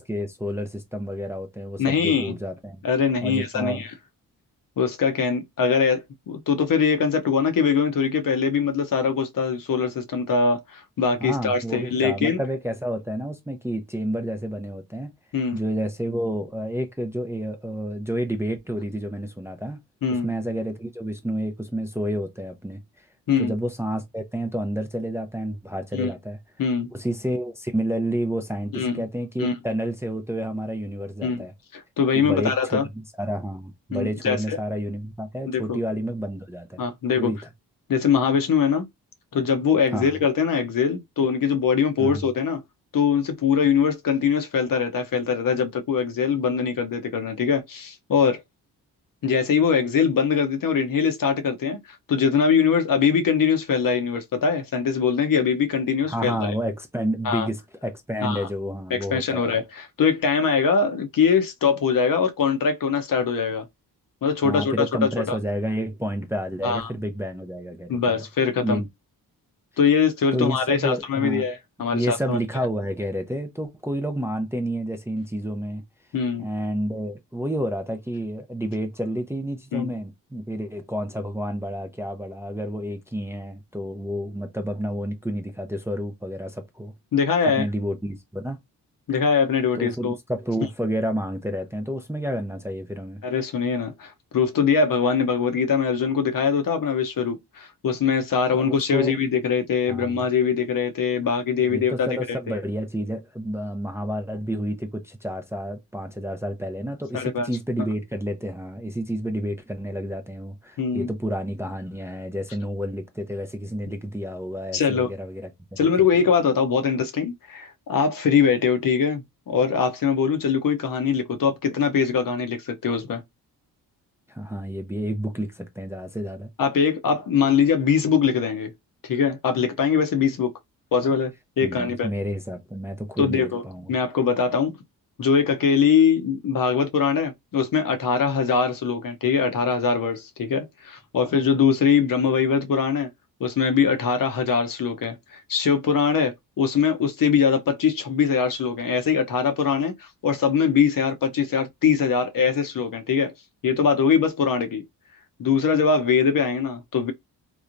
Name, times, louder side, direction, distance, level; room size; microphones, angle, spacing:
voice 1, 0.0-2.8 3.2-3.8 11.2-15.1 15.5-19.8 20.2-23.0 23.4-26.4 26.9-31.5 32.1-36.8 37.2-37.4 39.9-40.2 42.0-42.3 56.0-59.6 64.4-68.2 68.6-68.9 70.3-71.5 71.9-75.8 76.4-86.9 87.5-88.6 89.7-93.2 98.6-99.1 99.9-100.2 101.7-115.9 124.3-126.5 131.6-133.9, equal, 5° right, 0.5 m, -30 dB
voice 2, 1.8-2.3 2.8-3.9 4.8-12.4 15.3-15.6 20.0-20.3 23.3-23.5 25.9-26.1 26.6-26.9 28.7-29.0 29.4-29.5 31.2-31.4 32.0-32.9 33.9-34.6 35.5-35.8 36.8-37.3 37.9-38.8 39.3-42.6 42.9-48.4 49.2-51.8 52.1-56.5 57.2-57.5 58.2-58.5 58.9-63.7 64.2-65.4 66.6-66.9 67.9-68.8 69.8-72.4 76.1-76.5 79.7-79.9 87.1-87.6 89.1-90.1 93.2-102.4 107.1-107.5 110.8-111.1 114.7-115.1 115.8-123.2 126.6-128.7 129.0-130.5 130.9-132.1 133.2-133.6 133.9-134.7 135.2-143.1 143.4-153.3 153.6-154.8 155.4-157.1, left 6 dB, 55° left, 0.7 m, -22 dB
3.0 x 2.0 x 2.5 m
supercardioid pair, 45°, 42 cm